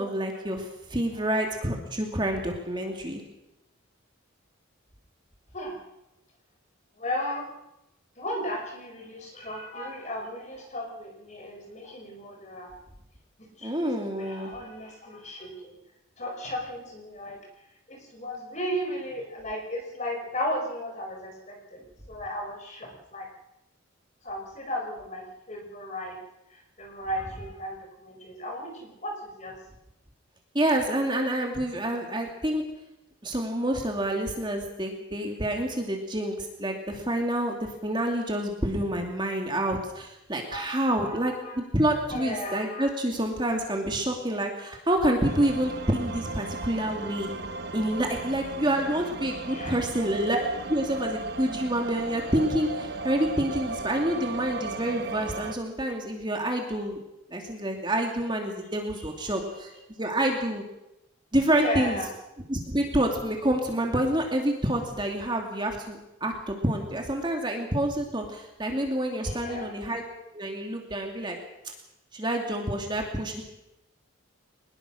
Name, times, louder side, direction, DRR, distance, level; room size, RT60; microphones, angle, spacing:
voice 1, 0.0-3.2 13.6-14.5 30.5-32.6 33.2-47.3 47.7-50.4 50.7-57.0 57.3-59.7 60.0-60.6 61.3-62.0 62.5-70.0 70.3-71.4 72.1-73.4, right 1 dB, 20° right, 2 dB, 2.5 m, -28 dB
voice 2, 7.0-7.5 8.2-12.7 13.6-15.7 16.2-17.4 17.9-23.3 24.2-26.2 26.8-29.5 40.5-40.6 41.0-41.6 41.8-42.9 49.4-49.8 59.2-59.4 61.6-62.1 69.3-69.7, equal, 35° left, 2 dB, 5.2 m, -35 dB
sound 1, 45.2-55.5, right 3 dB, 50° right, 1.3 m, -36 dB
23.0 x 20.0 x 6.4 m, 0.90 s
head